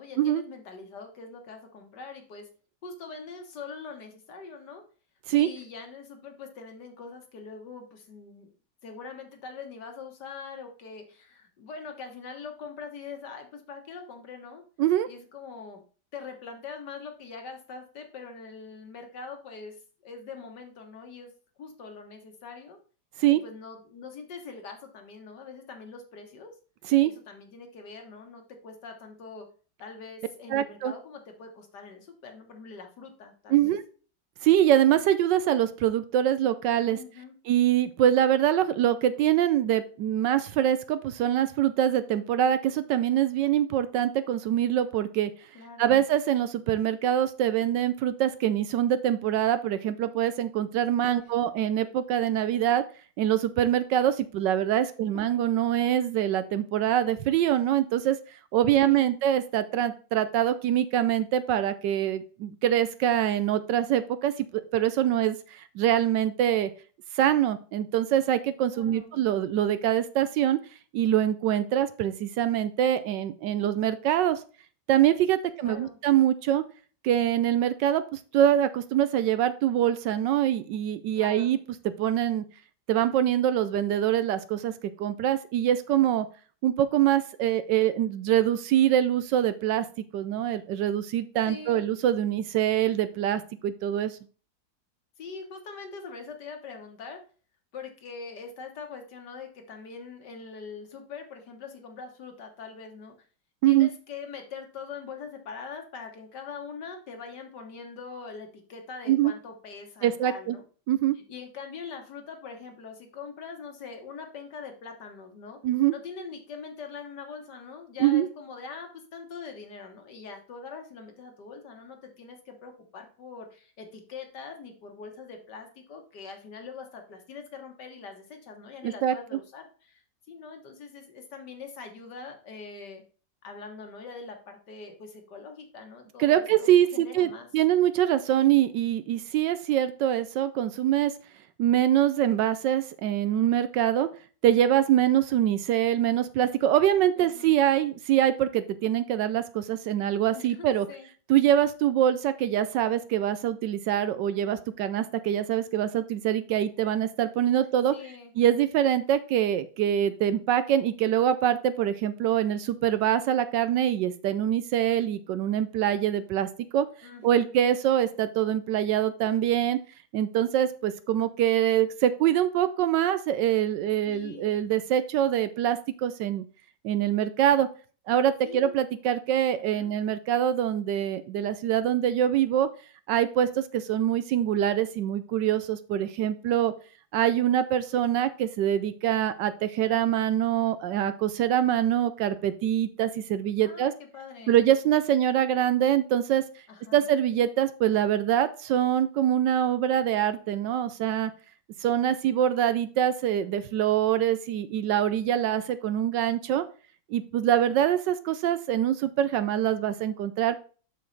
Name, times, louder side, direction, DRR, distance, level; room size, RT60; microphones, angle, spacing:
voice 1, 0.0-2.5 2.8-4.8 5.3-8.5 8.8-14.6 15.1-15.8 16.1-19.8 20.0-21.3 21.6-22.8 23.3-26.5 27.0-29.5 29.8-33.8 36.9-37.3 45.5-46.0 51.0-51.2 58.8-59.1 68.7-69.2 75.6-76.0 81.2-81.6 91.5-91.9 95.2-97.2 97.7-103.1 103.6-110.6 111.1-115.6 115.9-133.0 133.4-137.5 147.2-147.5 150.3-151.1 157.9-158.3 167.0-167.5 174.1-174.6 178.4-178.7 179.7-179.9 193.6-194.6 196.7-197.1, left 5 dB, 60° left, 4 dB, 1.8 m, -43 dB
voice 2, 30.5-30.9 33.5-33.8 34.4-37.0 37.5-45.3 45.8-52.8 53.2-58.2 58.5-66.7 67.1-70.6 70.9-74.4 74.9-76.6 77.0-81.6 82.0-82.4 82.9-84.7 85.0-86.3 86.6-89.8 90.1-94.2 103.6-103.9 109.1-109.3 110.0-110.6 110.9-111.2 115.6-115.9 118.0-118.3 128.8-129.1 136.2-141.1 141.6-144.1 144.4-150.9 151.3-157.9 158.4-166.9 167.2-169.8 170.1-176.4 176.8-177.7 178.1-182.7 183.1-186.7 187.1-193.9 194.5-196.4 196.9-201.3 201.8-206.7 207.1-210.6, right 11 dB, 75° right, 12 dB, 1.1 m, -24 dB
6.5 x 6.4 x 3.9 m, 0.39 s
omnidirectional pair, 2.1 m